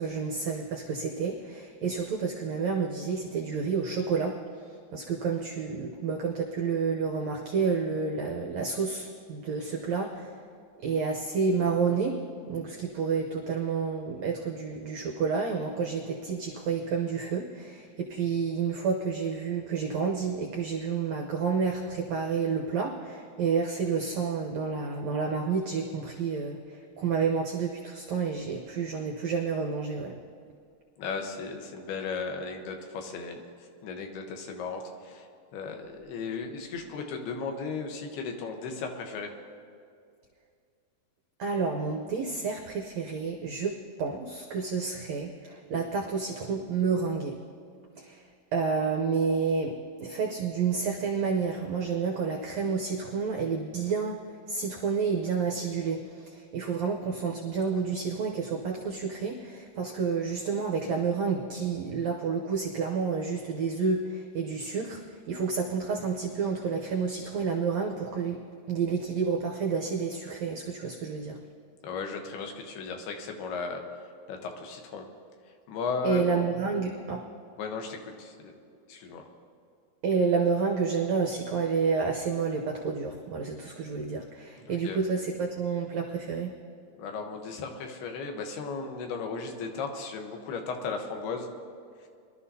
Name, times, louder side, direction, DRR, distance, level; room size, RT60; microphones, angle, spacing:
voice 1, 0.0-4.3 4.9-10.4 10.8-12.2 12.5-30.1 41.4-47.3 48.0-48.3 48.5-49.7 50.0-54.2 54.5-68.4 68.7-71.4 76.0-77.2 80.0-86.5, right 5 dB, 85° right, 1 dB, 1.5 m, -29 dB
voice 2, 31.0-33.4 33.8-39.4 71.8-73.8 74.3-75.1 75.7-76.3 77.6-78.5 78.9-79.3 84.6-85.0 87.0-91.5, left 4 dB, 85° left, 3 dB, 3.2 m, -36 dB
23.5 x 12.5 x 2.8 m, 2.3 s
omnidirectional pair, 4.4 m